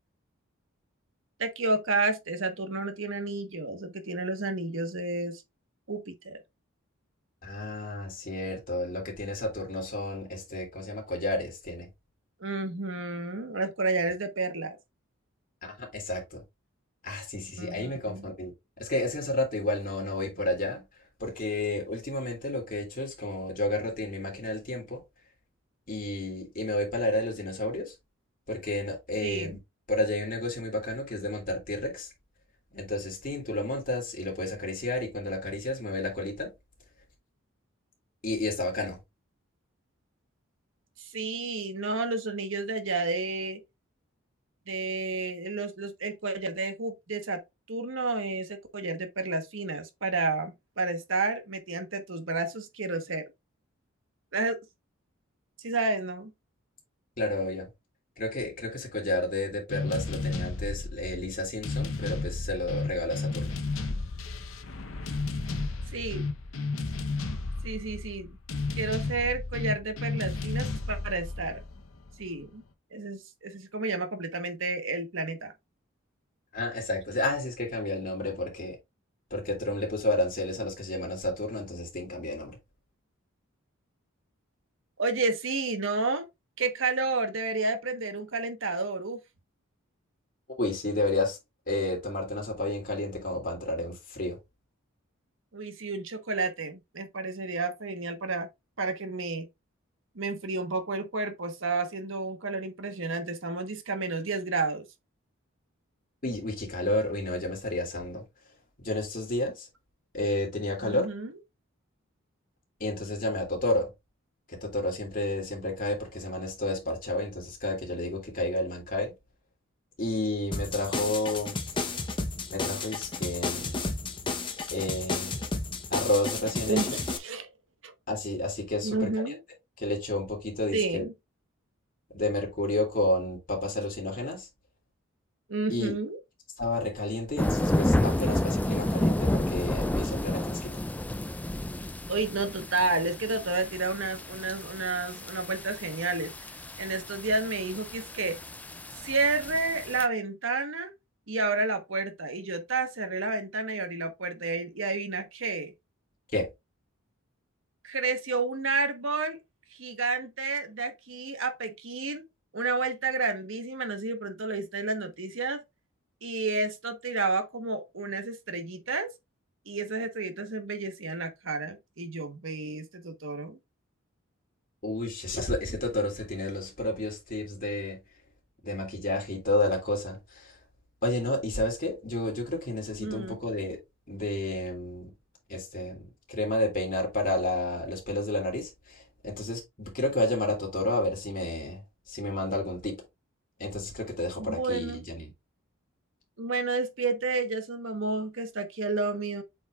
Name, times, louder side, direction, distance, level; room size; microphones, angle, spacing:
voice 1, 1.4-5.4 5.9-6.4 12.4-14.8 17.6-18.3 20.3-20.4 29.2-29.6 41.0-43.6 44.7-47.4 47.7-53.3 54.3-54.6 55.6-56.3 65.9-66.3 67.6-68.4 68.7-71.6 72.2-72.6 72.9-75.5 85.0-86.3 86.6-89.2 95.5-98.5 98.8-99.5 100.1-104.8 110.8-111.3 126.7-127.5 127.8-127.9 128.8-129.4 130.7-131.1 135.5-136.2 142.1-148.4 149.0-150.9 151.3-155.7 157.8-159.4 159.7-162.2 162.5-165.6 166.2-169.1 169.7-173.6 183.0-183.4 194.4-195.0 196.4-199.4, right 3 dB, 70° right, 1.3 m, -31 dB
voice 2, 7.4-11.9 15.6-16.4 17.0-20.8 21.2-25.0 25.9-27.9 28.5-29.6 29.9-32.1 32.7-36.5 38.2-39.0 57.2-57.7 58.2-63.5 76.5-78.8 79.3-82.6 90.6-91.4 91.7-94.4 106.2-108.2 108.8-109.7 110.1-111.1 112.8-113.9 114.6-119.1 120.0-121.6 122.5-123.8 124.7-125.4 125.9-126.8 128.1-129.4 129.8-131.0 132.1-134.5 135.7-135.9 136.6-140.7 156.3-156.5 174.8-178.0 178.6-180.6 181.0-183.8 184.1-185.1 185.5-193.0 193.6-195.3, left 2 dB, 40° left, 2.8 m, -31 dB
sound 1, 59.7-72.4, left 3 dB, 80° left, 0.9 m, -33 dB
sound 2, 120.5-127.2, left 3 dB, 25° left, 0.9 m, -32 dB
sound 3, 137.4-150.0, left 1 dB, 10° left, 0.3 m, -31 dB
7.8 x 5.1 x 2.4 m
head